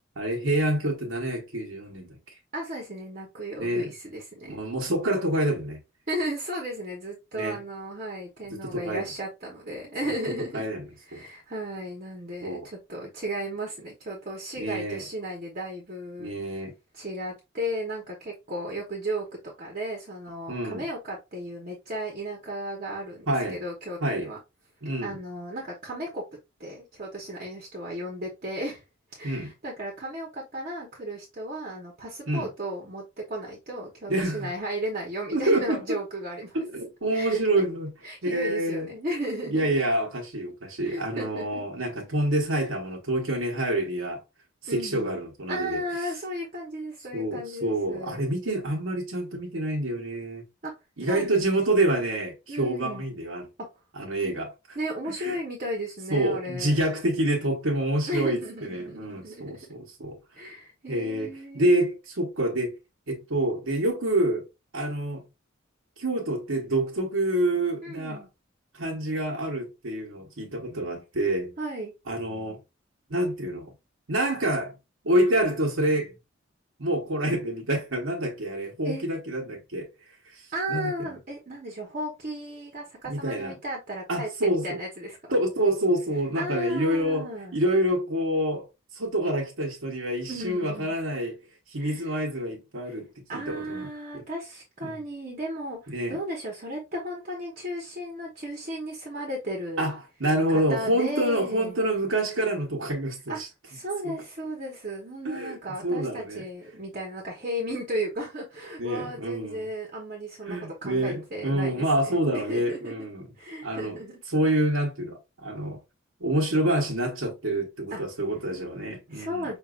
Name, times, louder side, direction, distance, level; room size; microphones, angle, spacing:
voice 1, 0.2-2.4 3.6-3.9 4.5-5.8 7.3-7.6 8.5-9.1 10.0-10.1 10.5-10.8 11.1-11.2 12.4-12.7 14.6-15.0 16.2-16.7 20.5-20.8 23.3-23.6 24.0-24.3 24.8-25.1 29.2-29.5 32.3-32.5 34.1-34.5 35.3-36.0 36.5-37.9 38.2-38.9 39.5-44.2 44.6-45.8 47.1-50.4 51.0-53.5 54.0-54.5 55.0-55.4 56.1-60.2 60.9-62.7 63.1-64.5 64.7-65.2 66.0-68.2 68.7-71.5 72.1-72.6 73.1-73.7 74.1-74.8 75.0-76.2 76.8-79.9 80.2-81.1 83.1-83.5 84.1-84.8 85.3-88.7 88.9-91.4 91.7-93.9 94.1-94.2 94.8-95.0 95.9-96.2 99.8-103.5 104.0-104.1 105.2-105.6 105.8-106.4 108.8-109.6 110.5-113.3 113.6-114.0 114.3-115.8 116.2-119.5, right 1 dB, 90° right, 1.1 m, -27 dB
voice 2, 2.5-4.6 6.1-10.6 11.1-16.3 16.9-19.3 19.6-24.4 25.0-26.2 26.6-28.8 29.1-36.6 37.1-37.6 38.0-39.7 40.8-41.6 44.7-45.2 45.5-48.3 50.6-50.7 51.0-51.6 52.5-53.0 54.2-54.4 54.7-56.8 58.1-59.5 60.3-61.7 67.8-68.3 71.6-71.9 78.8-79.0 80.5-85.4 86.3-87.6 90.3-90.9 91.8-92.2 93.3-99.9 100.5-101.8 103.3-103.4 103.7-112.9 113.4-114.1 117.9-118.0 119.1-119.6, right 1 dB, 40° right, 1.1 m, -35 dB
5.8 x 2.6 x 2.4 m
head